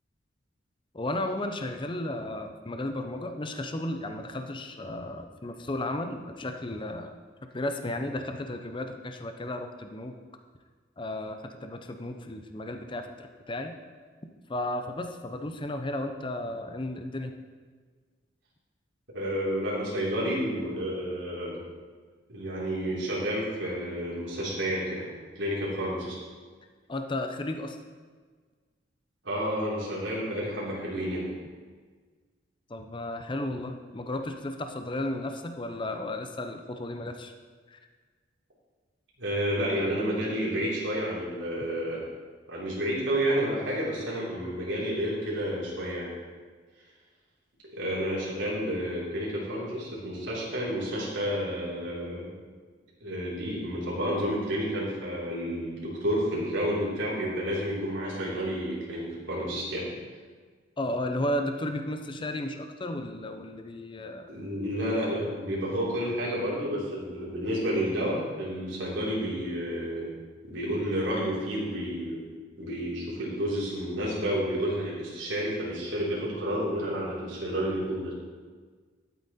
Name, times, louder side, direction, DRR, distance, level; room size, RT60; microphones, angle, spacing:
voice 1, 0.9-7.1 7.5-10.2 11.0-13.7 14.5-17.3 26.9-27.8 32.7-37.3 37.7-37.8 60.8-64.3, left 1 dB, 25° left, 6 dB, 0.6 m, -34 dB
voice 2, 19.1-21.6 22.3-25.1 25.3-26.2 29.2-31.3 39.2-42.0 42.5-46.1 47.7-52.3 53.0-59.9 64.3-70.1 70.4-72.2 72.6-78.1, equal, 80° right, -6 dB, 3.3 m, -30 dB
12.0 x 8.5 x 4.3 m, 1.5 s
head